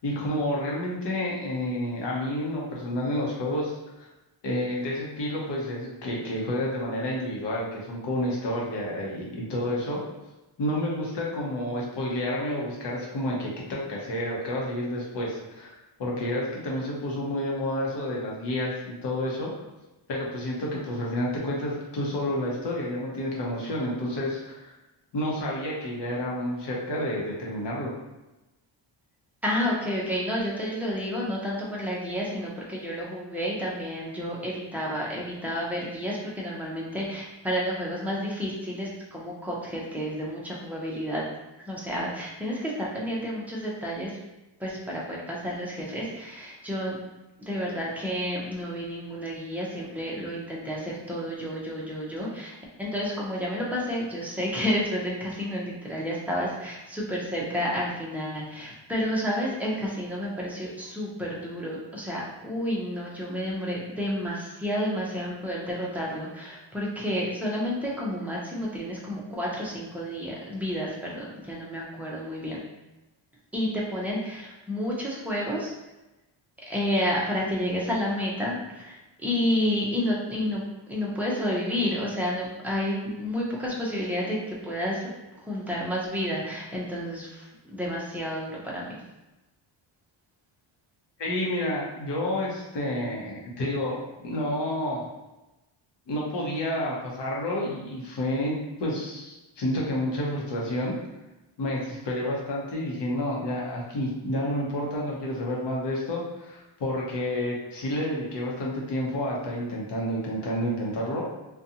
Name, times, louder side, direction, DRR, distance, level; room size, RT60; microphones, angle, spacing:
voice 1, 0.0-3.7 4.4-10.0 10.6-19.5 20.1-24.7 25.1-27.9 91.2-95.1 96.1-101.0 101.6-111.2, left 1 dB, 60° left, -3 dB, 0.8 m, -30 dB
voice 2, 29.4-41.2 41.6-44.1 44.6-47.0 47.5-72.6 73.5-75.7 76.7-85.1 85.4-89.0, equal, 5° right, -5 dB, 0.5 m, -30 dB
2.5 x 2.3 x 2.7 m, 1.0 s
wide cardioid pair, 140°, 49 cm